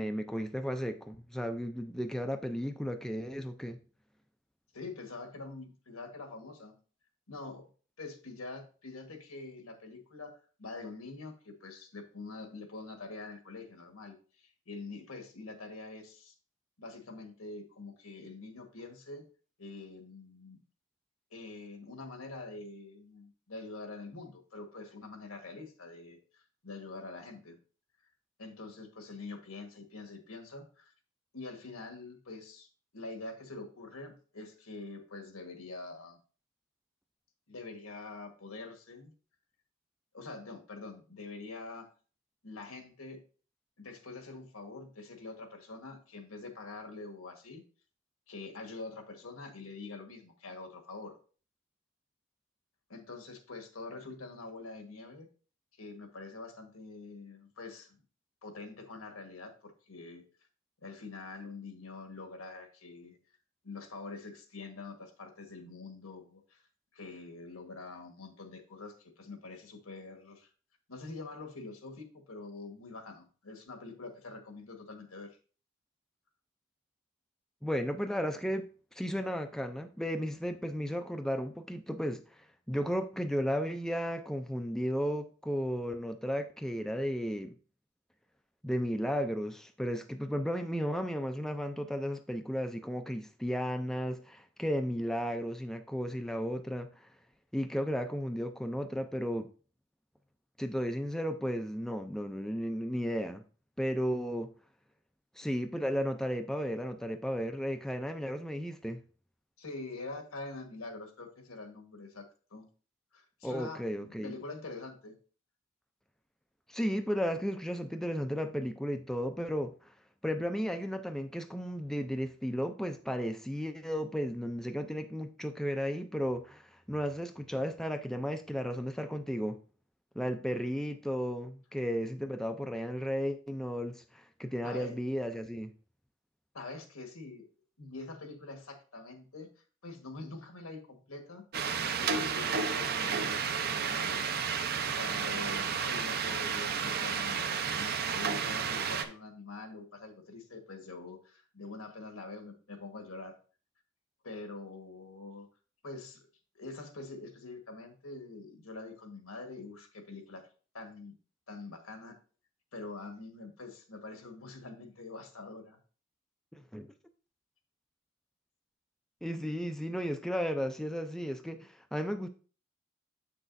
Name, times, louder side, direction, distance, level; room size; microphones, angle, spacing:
voice 1, 0.0-3.8 77.6-78.7 78.9-87.5 88.6-97.1 97.5-99.5 100.6-103.4 103.8-104.5 105.4-109.0 113.4-114.3 116.7-119.9 120.2-129.6 130.2-135.7 166.5-166.9 169.2-172.3, equal, ahead, 0.4 m, -34 dB
voice 2, 4.7-6.8 7.3-7.6 8.0-16.3 16.8-19.2 19.6-20.6 21.3-27.6 28.4-30.9 31.3-32.7 32.9-36.2 37.5-39.1 40.1-41.9 42.4-43.2 43.8-47.6 48.3-51.1 52.9-55.3 55.8-58.0 58.4-60.2 60.8-63.2 63.6-66.6 66.9-70.5 70.9-75.4 109.6-112.7 113.1-115.2 134.6-135.0 136.5-137.5 137.8-139.5 139.8-141.4 141.8-144.3 145.0-153.3 154.2-155.5 155.8-156.3 156.5-160.4 160.7-161.1 161.5-162.2 162.7-165.8, left 3 dB, 85° left, 1.4 m, -45 dB
sound 1, 141.5-149.1, right 6 dB, 45° right, 0.6 m, -32 dB
7.9 x 6.1 x 2.6 m
head